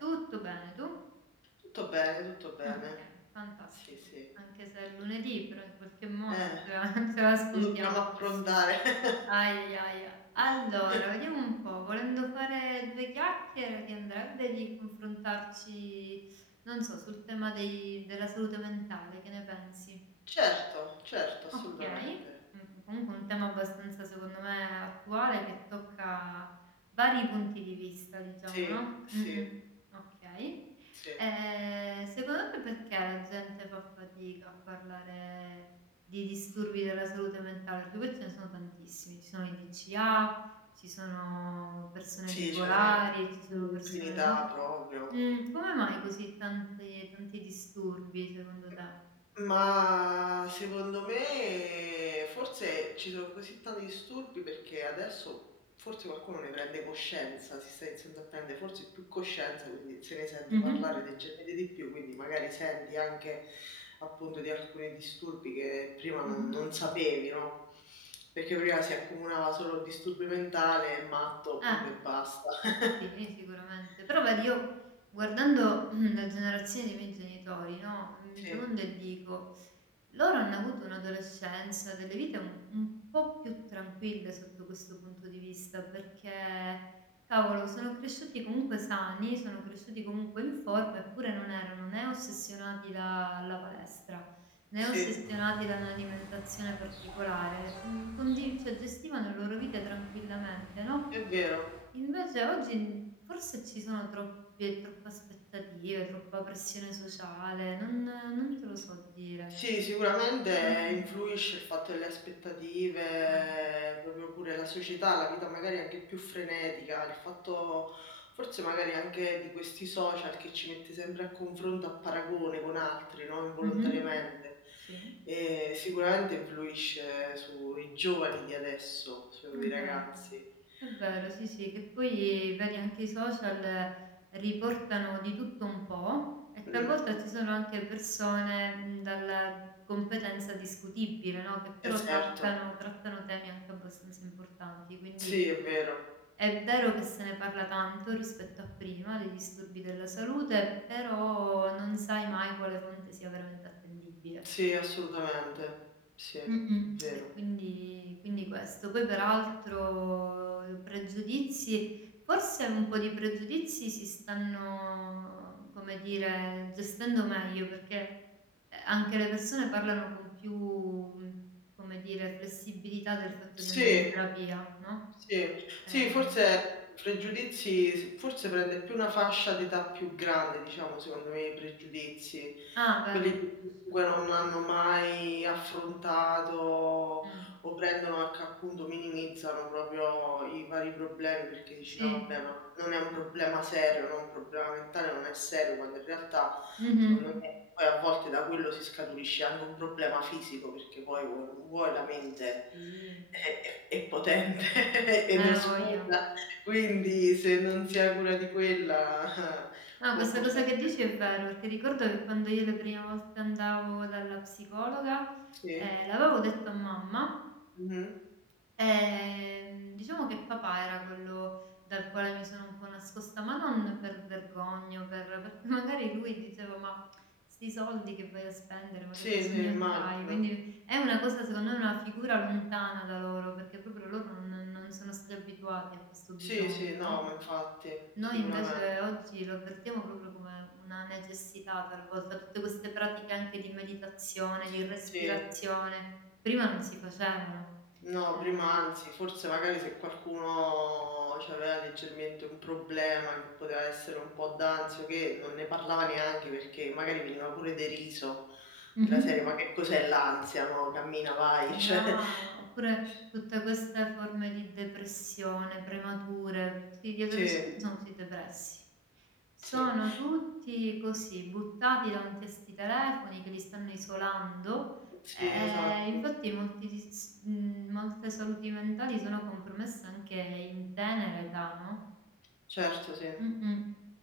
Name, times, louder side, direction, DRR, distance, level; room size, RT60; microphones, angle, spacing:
voice 1, 0.0-0.9 2.6-3.1 3.3-3.7 4.4-8.0 9.3-20.0 21.8-22.2 22.5-25.4 25.7-26.5 26.9-29.5 29.9-30.5 30.8-35.6 36.1-40.3 40.8-44.4 45.1-48.9 60.5-60.8 66.2-66.5 71.6-71.8 73.0-74.6 75.1-79.4 80.1-82.9 83.1-84.4 84.7-86.8 87.3-94.2 94.7-96.9 97.2-101.0 101.9-103.0 103.3-104.3 104.6-105.1 105.5-109.5 110.6-111.0 113.3-113.4 123.6-123.9 124.9-125.1 129.5-130.2 130.8-131.7 132.0-133.9 134.3-136.2 136.7-139.6 139.9-145.3 146.4-148.3 148.6-153.6 153.8-154.4 156.5-156.9 157.4-161.8 162.3-168.1 168.7-171.3 171.8-173.3 173.6-175.0 175.9-176.4 182.7-183.3 187.2-187.5 191.8-192.3 196.8-197.3 202.7-203.3 205.4-206.1 210.0-215.2 215.8-217.3 218.8-221.5 221.9-226.9 227.6-230.6 230.9-236.0 236.3-237.2 238.2-246.0 246.4-247.7 248.4-248.7 259.0-259.3 261.7-263.0 263.5-266.7 267.0-268.8 269.6-270.4 270.7-272.5 272.8-274.8 275.3-282.0 283.4-283.8, right 2 dB, 70° right, 3 dB, 0.5 m, -35 dB
voice 2, 1.7-3.0 3.7-4.3 6.3-6.7 7.5-9.2 10.4-10.5 10.9-11.0 20.3-22.3 28.5-28.8 29.1-29.4 31.0-31.2 42.3-43.0 43.5-45.1 49.4-55.4 55.8-58.8 59.1-63.9 64.2-67.5 67.9-73.0 73.8-74.0 78.4-78.6 94.8-95.1 101.1-101.6 109.5-124.3 124.7-130.4 130.7-131.0 136.7-136.9 141.8-142.5 145.2-146.0 154.4-155.7 156.2-156.5 157.0-157.3 173.6-174.1 175.3-176.6 177.0-182.8 183.1-183.3 183.6-197.5 197.8-210.2 215.6-215.9 217.8-218.1 229.1-230.4 236.4-238.9 245.1-245.4 248.0-262.5 263.1-263.2 267.3-267.6 269.6-270.2 275.4-276.2 282.7-283.4, left 3 dB, 40° left, 0 dB, 0.4 m, -34 dB
sound 1, 95.2-98.9 99.6-101.8, right 1 dB, 25° right, 0.7 m, -50 dB
3.7 x 2.2 x 3.3 m, 0.89 s
head